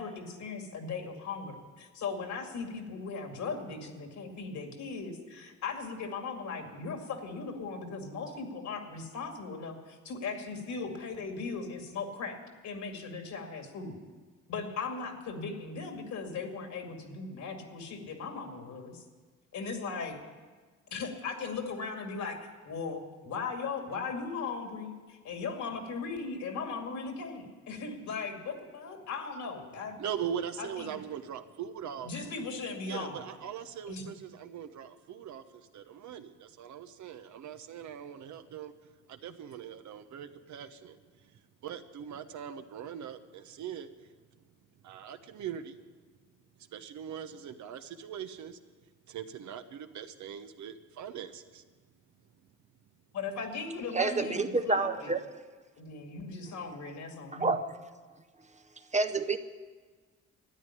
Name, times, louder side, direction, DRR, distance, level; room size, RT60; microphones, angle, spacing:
voice 1, 0.0-12.4 12.6-14.0 14.5-19.0 19.5-20.2 20.9-22.4 22.6-30.0 30.6-31.0 32.0-33.2 33.9-34.1 53.1-55.1 55.8-57.5, left 4 dB, 65° left, 4 dB, 2.3 m, -38 dB
voice 2, 30.0-32.1 32.9-38.7 39.1-41.0 41.6-44.1 44.8-45.8 46.7-48.6 49.1-51.6, right 8 dB, 70° right, 9 dB, 1.0 m, -41 dB
voice 3, 53.9-55.2 57.3-57.6 58.9-59.4, right 3 dB, 25° right, 10 dB, 0.7 m, -28 dB
13.0 x 9.2 x 9.9 m, 1.4 s
cardioid pair, 90°, 30 cm